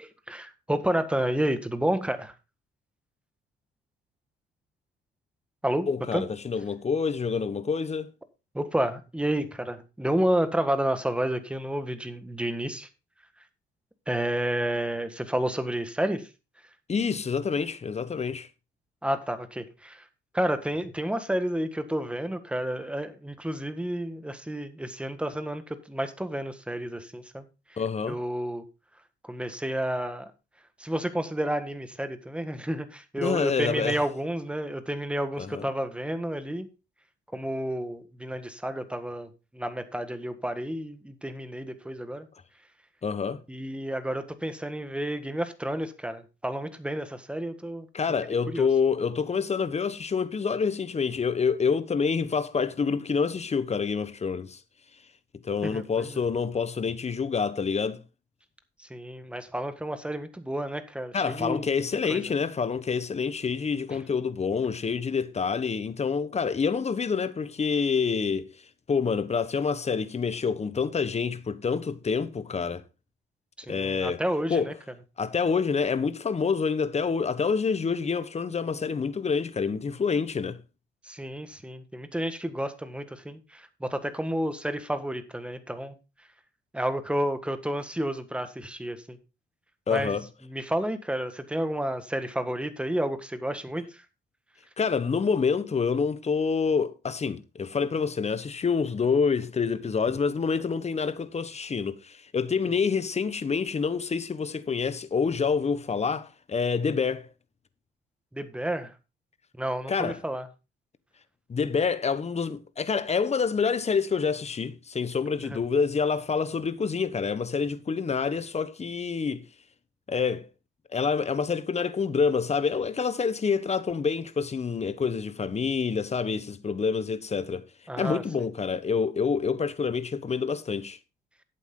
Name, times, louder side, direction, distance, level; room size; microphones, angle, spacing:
voice 1, 0.0-2.3 5.6-6.2 8.5-12.9 13.4-13.5 14.1-16.3 19.0-20.1 20.3-28.6 29.2-30.3 30.8-36.7 37.3-42.3 43.5-47.9 48.5-48.7 55.6-56.3 58.8-61.7 62.1-62.2 63.9-64.0 73.6-74.7 81.0-86.3 86.7-89.2 89.9-90.2 90.4-94.0 102.7-102.8 108.3-108.9 109.6-110.5 115.4-115.6 127.9-128.5, right 1 dB, 5° right, 1.7 m, -31 dB
voice 2, 5.9-8.1 16.9-18.5 27.8-28.2 33.2-34.0 35.4-35.6 43.0-43.4 47.9-54.6 55.4-58.0 61.1-68.5 68.9-72.8 73.7-74.2 74.5-74.7 75.2-80.6 89.9-90.2 94.8-107.3 109.9-110.2 111.5-119.4 120.1-120.5 120.9-127.6 128.0-131.0, left 5 dB, 35° left, 1.1 m, -27 dB
11.0 x 8.4 x 3.8 m
cardioid pair, 90°, 20 cm